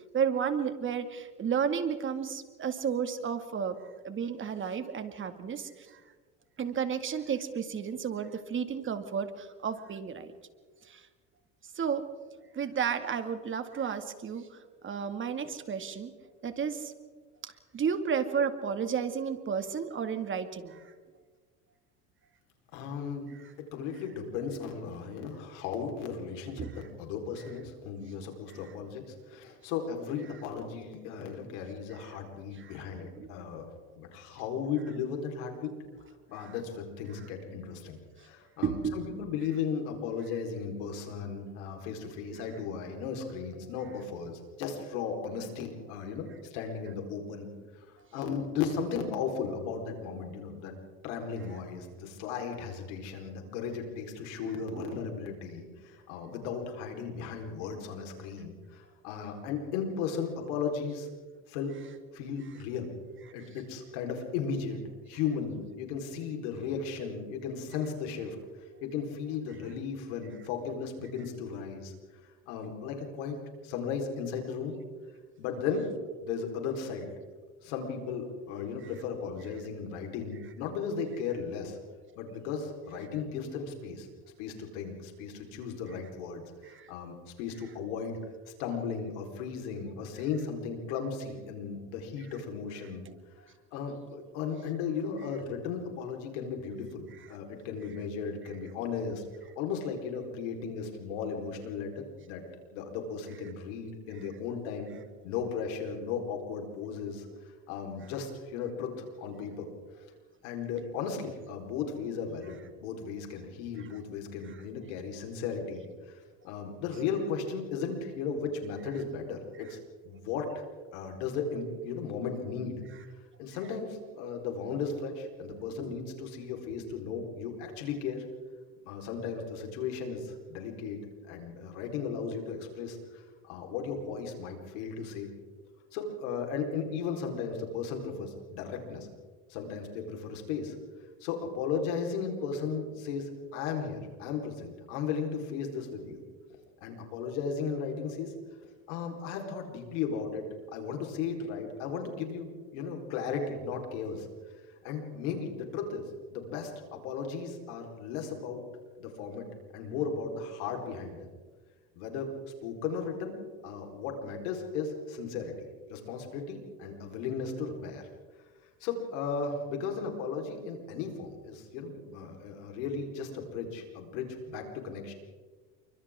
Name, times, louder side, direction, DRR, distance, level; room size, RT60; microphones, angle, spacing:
voice 1, 0.1-3.8 4.0-6.0 6.6-10.3 10.8-11.1 11.7-12.0 12.5-16.1 16.4-16.9 17.4-20.9 26.6-26.7 32.5-32.8 33.2-33.3 36.3-36.5 38.6-39.1 54.4-55.0 86.7-86.9 93.1-93.5 125.8-125.9, right 7 dB, 35° right, 8 dB, 2.3 m, -33 dB
voice 2, 22.7-23.3 23.6-33.7 34.0-35.8 36.3-47.5 47.7-50.7 51.0-61.1 61.5-61.7 62.1-62.9 63.3-71.9 72.2-74.8 75.4-77.1 77.6-81.8 82.2-84.1 84.4-88.2 88.5-93.1 93.7-99.2 99.6-101.9 102.2-102.4 102.7-104.9 105.2-109.7 110.4-120.6 120.9-122.8 123.4-128.2 128.8-131.0 131.2-135.3 135.9-139.1 139.5-140.8 141.2-146.2 146.8-148.3 148.9-150.5 150.7-154.3 154.8-158.6 159.0-159.4 159.7-161.3 161.9-162.3 162.6-163.3 163.6-168.0 168.8-175.1, left 6 dB, 80° left, 3 dB, 4.4 m, -36 dB
29.0 x 24.0 x 3.8 m, 1.4 s
supercardioid pair, 105°, 35 cm